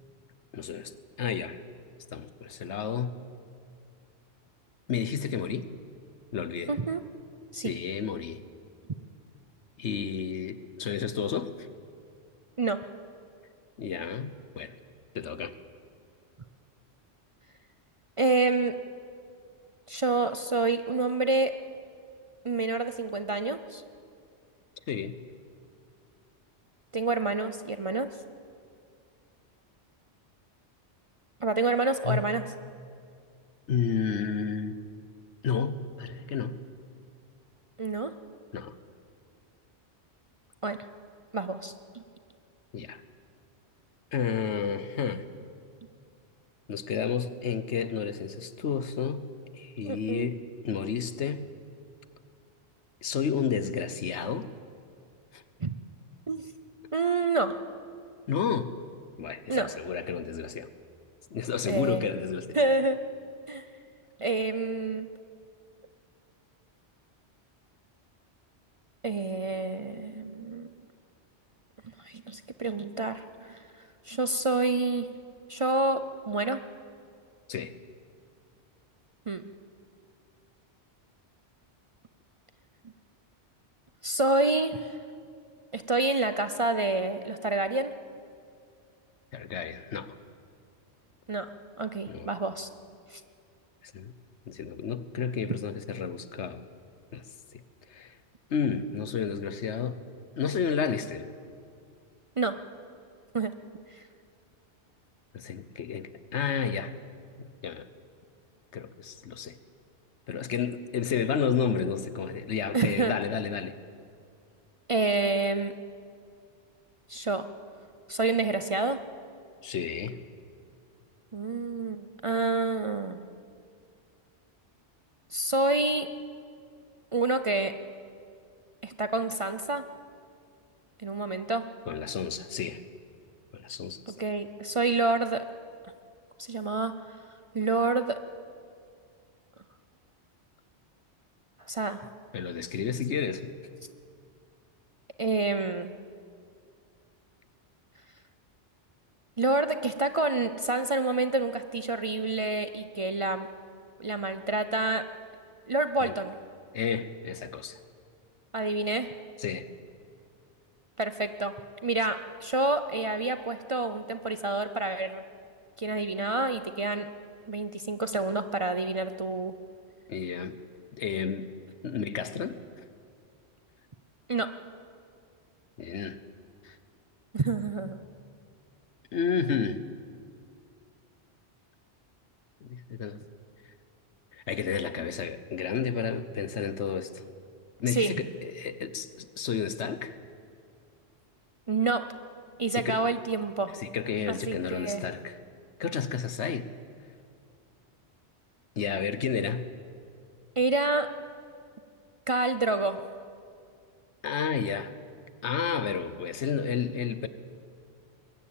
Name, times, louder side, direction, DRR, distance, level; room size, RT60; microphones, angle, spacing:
voice 1, 0.5-0.9 1.2-1.6 2.1-3.2 4.9-5.7 6.3-6.8 7.6-8.4 9.8-11.7 13.8-14.7 15.1-15.5 24.9-25.2 32.0-32.2 33.7-34.8 35.4-36.6 38.5-38.8 42.7-43.0 44.1-45.3 46.7-49.3 49.5-51.5 53.0-54.5 55.3-55.4 58.3-58.7 59.2-60.7 61.3-62.5 77.5-77.7 89.3-90.1 92.1-92.3 93.8-94.1 94.5-96.6 97.1-97.3 97.5-97.6 97.9-98.1 98.5-100.0 100.4-101.3 105.3-106.9 107.4-107.9 108.7-109.6 110.3-113.7 119.6-120.2 131.9-132.8 133.5-134.0 142.3-143.5 156.0-156.1 156.7-157.8 159.4-159.7 170.1-170.6 170.9-171.5 171.8-172.6 175.8-176.2 176.6-176.8 179.1-179.9 182.6-183.2 184.3-187.2 187.8-190.2 192.7-193.0 193.7-195.4 195.8-196.7 198.8-199.7 204.2-204.9 205.4-207.3, left 7 dB, 80° left, 13 dB, 1.2 m, -31 dB
voice 2, 6.7-7.0 7.5-7.7 12.6-12.8 18.2-18.7 19.9-21.5 22.4-23.8 26.9-28.1 31.4-32.4 37.8-38.1 40.6-40.8 41.3-42.0 49.8-50.4 55.6-55.7 56.3-56.4 56.9-57.6 59.5-59.7 61.7-62.1 62.5-63.0 63.5-63.6 64.2-65.1 69.0-70.7 72.0-73.6 74.1-75.1 75.5-76.6 79.3-79.4 84.0-85.0 85.7-87.9 91.3-91.5 91.8-92.7 93.1-93.2 102.4-102.6 103.3-103.5 112.7-113.1 114.9-115.7 117.1-117.5 118.1-119.0 121.3-123.3 125.3-126.1 127.1-127.7 128.8-129.8 131.0-131.7 134.1-135.4 136.5-136.9 137.5-138.2 141.7-142.1 145.2-145.9 149.4-153.5 154.0-155.1 155.7-156.4 158.5-159.1 161.0-161.5 161.8-165.2 165.8-167.1 167.5-169.5 174.3-174.5 177.3-178.0 187.9-188.1 191.7-192.1 192.6-193.7 194.3-195.0 200.6-201.1 202.3-203.0, right 3 dB, 35° right, 10 dB, 0.5 m, -28 dB
21.5 x 14.5 x 8.7 m, 2.3 s
omnidirectional pair, 1.2 m